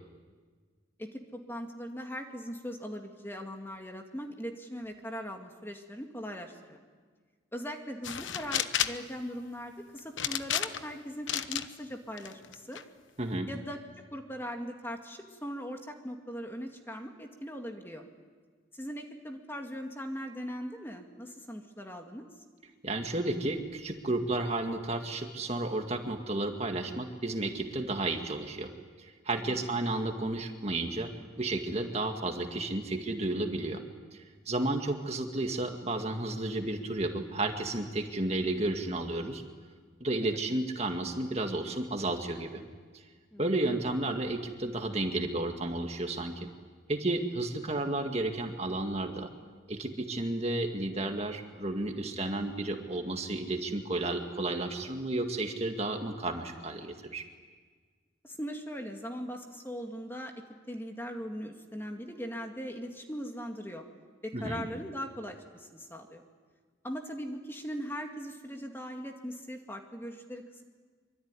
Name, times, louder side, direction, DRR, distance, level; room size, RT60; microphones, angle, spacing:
voice 1, 1.0-6.8 7.5-12.8 13.5-13.8 14.1-18.1 18.7-22.3 29.4-29.8 40.2-40.4 43.3-43.6 58.2-60.3 60.7-63.9 64.2-66.2 66.8-70.6, equal, 10° left, 3 dB, 2.1 m, -40 dB
sound 1, 8.0-9.0 10.2-10.9 11.3-11.7 12.2-12.8, left 10 dB, 75° left, 1.1 m, -31 dB
voice 2, 13.2-13.5 22.8-28.7 29.0-31.1 31.4-33.8 34.1-39.4 40.0-42.6 42.9-43.0 43.4-46.5 46.9-49.3 49.7-57.2 64.3-64.6, right 2 dB, 35° right, 4 dB, 2.0 m, -32 dB
24.5 x 24.5 x 9.8 m, 1.5 s
head